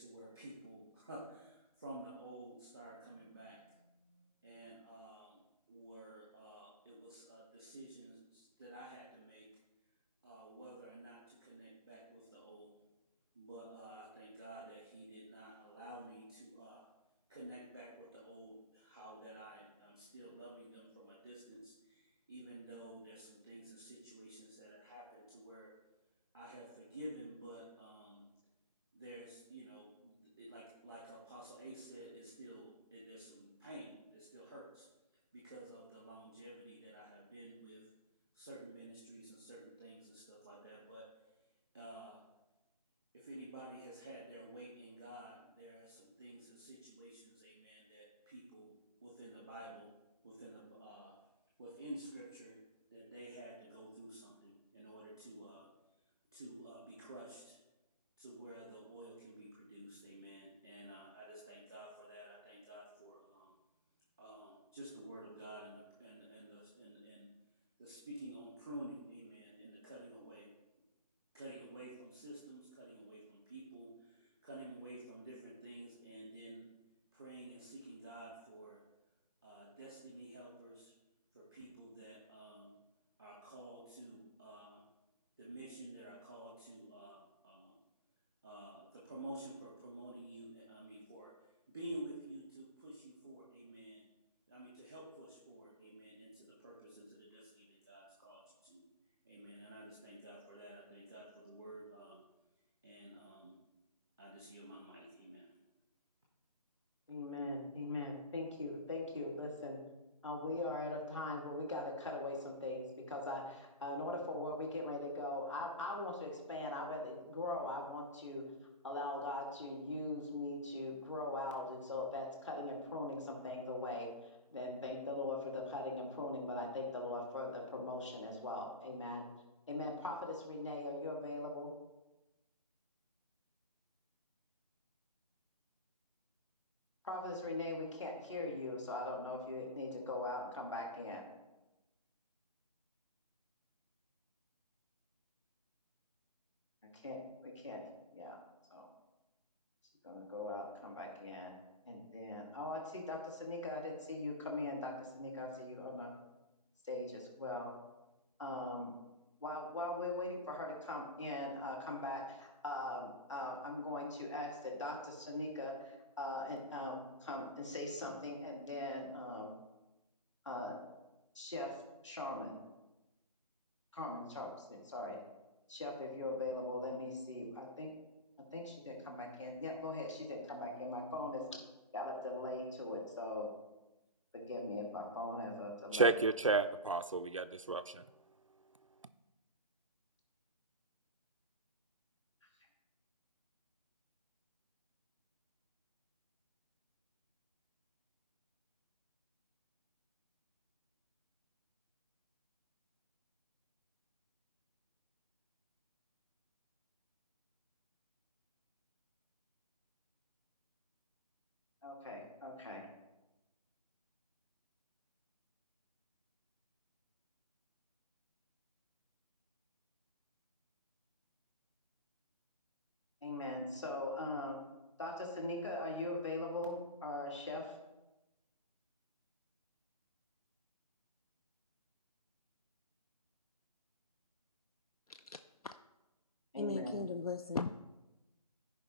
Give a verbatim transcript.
where people from the old started coming back, and um, were uh, it was uh, decisions that I had to make uh, whether or not to connect back with the old. But uh, I thank God that He did not allow me to uh, connect back with the old. How that I am still loving them from a distance, even though there's some things and situations that have happened to where I have forgiven, but um, there's, you know, like like Apostle Ace said, it's still, it, there's some pain, it still hurts because of the longevity that I have been with certain ministries and certain things and stuff like that. But uh, if anybody has had their weight in God, there are some things and situations, amen, that people within the Bible, within the uh, within Scripture, that they had to go through something in order to uh, to uh, be crushed, to where the oil can be produced, amen. And uh, I just thank God for that. I thank God for um, um, just the Word of God and the, and, and, the, and, and the speaking on pruning, amen, and the cutting away. Cutting away from systems, cutting away from people, cutting away from different things, and then praying and seeking God for uh, destiny helpers, for people that um, are called to uh, the mission, that are called to uh, uh, uh, the promotion for promoting you, I mean, for being with you to push you forward, amen. I mean, to help push forward, amen, into the purpose, into the destiny that God's called you to. Amen. And I just thank God for that. I thank God for the word. Um, and um, I just yield my mic. Amen. Amen. Amen. Thank you. Thank you. Listen, uh, we are at a time where we got to cut away some things, because I, uh, in order for where we get ready to go, I, I want to expand. I rather grow. I want to allow God to use me to grow out. And so if that's cutting and pruning some things away, then thank the Lord for the cutting and pruning, but I thank the Lord for the promotion as well. Amen. Amen. Prophetess Renee, are you available? Prophetess Renee, we can't hear you, so I don't know if you need to go out and come back in. I can't, we can't, yeah, so she's going to go out and come back in. And then, oh, I see Doctor Sanika. I didn't see you come in. Doctor Sanika, I see you on the stage as well. Um, while while we're waiting for her to come in, uh, come back, um, uh, I'm going to ask that Doctor Sanika uh, and um, come and say something, and then um, uh, Chef Sharman, Carmen Charleston. Sorry, Chef, if you're available, let me see. I think I think she didn't come back in. Yep, go ahead. She didn't come back in. My phone has got a delay to it, so forgive me if my phone has a delay. Check your chat, Apostle. We got disruption. Okay, okay. Amen. So, um, Doctor Sanika, are you available, or Chef? Amen. Amen. Kingdom blessing.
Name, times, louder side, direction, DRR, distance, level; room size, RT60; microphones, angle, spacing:
voice 1, 0.0-5.4 5.7-9.5 10.2-12.8 13.3-16.9 17.3-25.7 26.3-28.2 28.9-34.9 35.3-37.9 38.3-41.4 41.7-42.2 43.1-48.7 49.0-49.9 50.2-51.2 51.6-52.6 52.9-55.7 56.3-57.6 58.2-63.5 64.2-67.3 67.8-70.5 71.3-76.7 77.1-78.8 79.4-80.9 81.3-82.7 83.2-84.8 85.4-87.7 88.4-94.0 94.5-98.8 99.2-102.2 102.8-103.6 104.2-105.5, right 1 dB, 5° left, -5 dB, 0.6 m, -52 dB
voice 2, 107.1-109.8 110.2-118.5 118.8-124.1 124.5-129.3 129.7-131.7 137.0-141.3 146.9-147.8 148.1-148.4 148.7-148.9 150.0-151.5 151.9-156.1 156.8-157.7 158.4-158.9 159.4-169.5 170.5-170.8 171.3-171.8 172.0-172.6 173.9-175.2 175.7-177.9 178.4-181.5 181.9-183.5 184.3-186.2 211.8-212.9 223.2-224.6 225.0-227.8 236.5-236.9, left 2 dB, 45° left, 0 dB, 2.3 m, -41 dB
voice 3, 185.9-188.0, right 3 dB, 50° right, 11 dB, 0.4 m, -31 dB
voice 4, 235.1-235.8 236.6-237.7, left 4 dB, 65° left, 9 dB, 0.4 m, -38 dB
14.0 x 5.3 x 3.1 m, 1.0 s
figure-of-eight pair, 165°, 21 cm